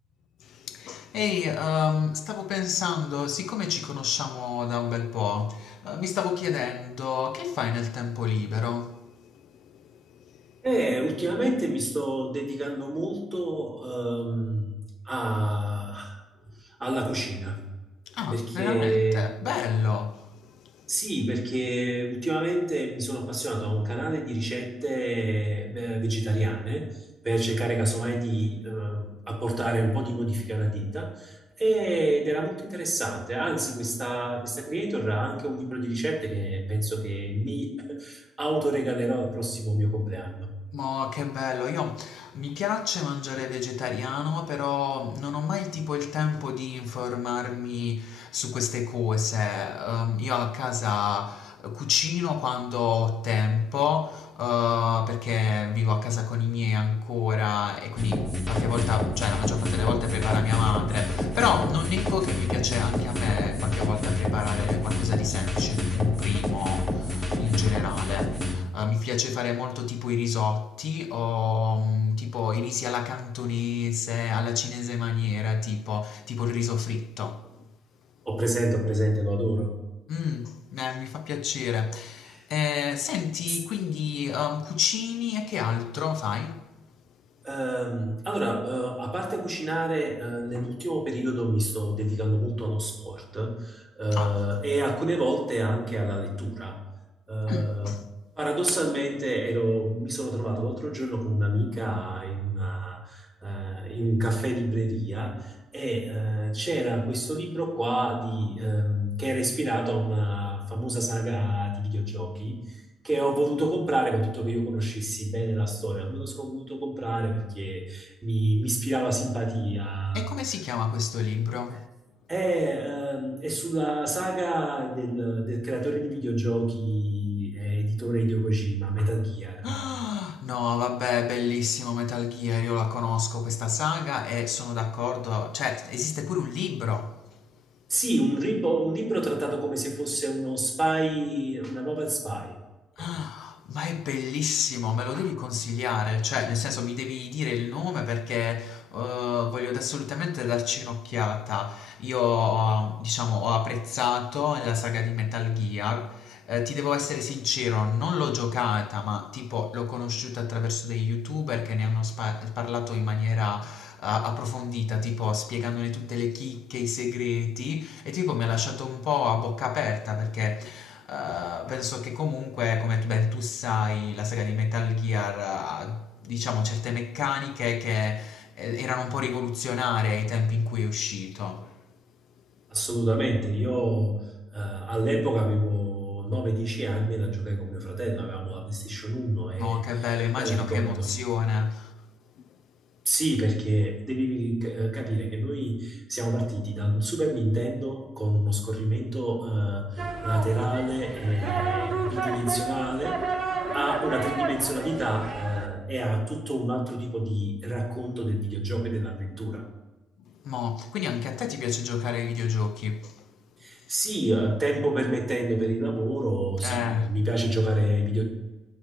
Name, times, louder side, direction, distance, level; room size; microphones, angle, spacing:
voice 1, 0.4-10.6 18.1-20.9 40.7-77.7 80.1-86.7 94.1-94.4 97.5-98.0 120.1-121.9 129.6-137.3 143.0-181.8 189.6-192.0 210.3-213.3 216.6-217.2, left 7 dB, 70° left, 0.3 m, -28 dB
voice 2, 10.6-14.8 15.0-16.2 16.6-17.6 18.3-19.3 20.9-26.8 27.2-40.5 78.2-79.7 82.3-82.4 87.4-96.8 97.3-97.9 98.4-120.2 121.7-121.8 122.3-129.8 137.9-142.6 143.0-143.1 145.1-145.3 182.7-184.2 184.5-191.1 193.0-203.2 203.5-209.6 213.6-218.3, right 1 dB, 15° right, 1.4 m, -28 dB
sound 1, 58.0-68.6, left 1 dB, 10° left, 1.0 m, -28 dB
sound 2, 200.0-205.7, right 4 dB, 40° right, 0.9 m, -31 dB
7.8 x 3.3 x 5.8 m
cardioid pair, 125°, 0 cm